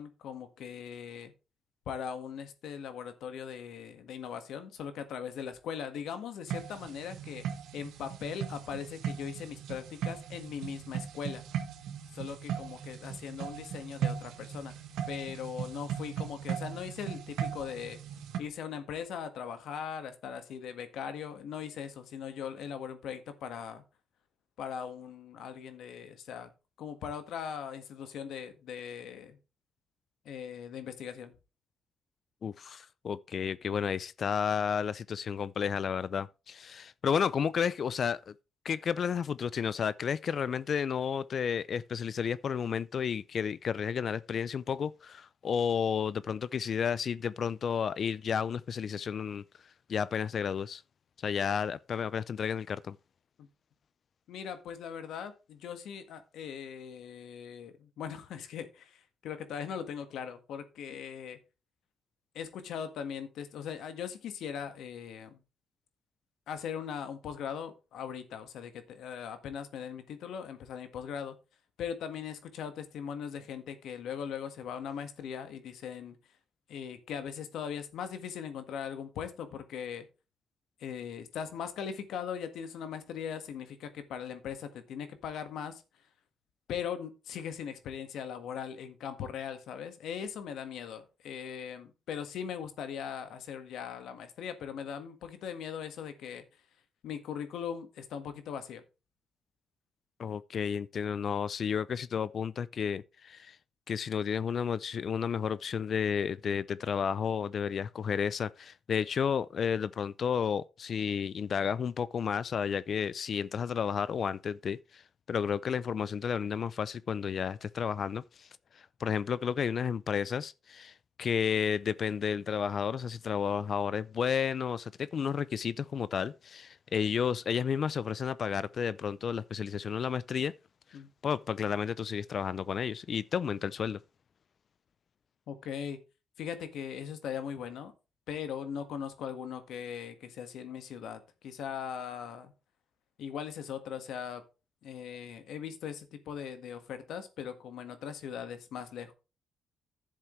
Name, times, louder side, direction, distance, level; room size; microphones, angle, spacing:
voice 1, 0.0-1.3 1.8-7.4 7.7-11.4 12.1-14.8 15.1-18.0 18.4-23.8 24.6-26.5 26.8-29.4 30.2-31.3 53.4-53.5 54.3-61.4 62.3-65.4 66.5-71.4 71.8-76.2 76.7-80.0 80.8-85.8 86.7-96.4 97.0-98.8 130.9-131.1 135.5-136.0 136.4-137.9 138.3-142.5 143.2-144.4 144.8-149.1, left 8 dB, 75° left, 1.7 m, -40 dB
sound 1, 6.5-18.4, right 9 dB, 80° right, 1.8 m, -38 dB
voice 2, 32.4-38.3 38.6-49.4 49.9-50.8 51.2-53.0 100.2-103.6 103.9-115.0 115.3-118.5 118.8-130.5 131.2-134.0, left 7 dB, 55° left, 0.4 m, -32 dB
11.0 x 7.4 x 3.2 m
cardioid pair, 90°, 0 cm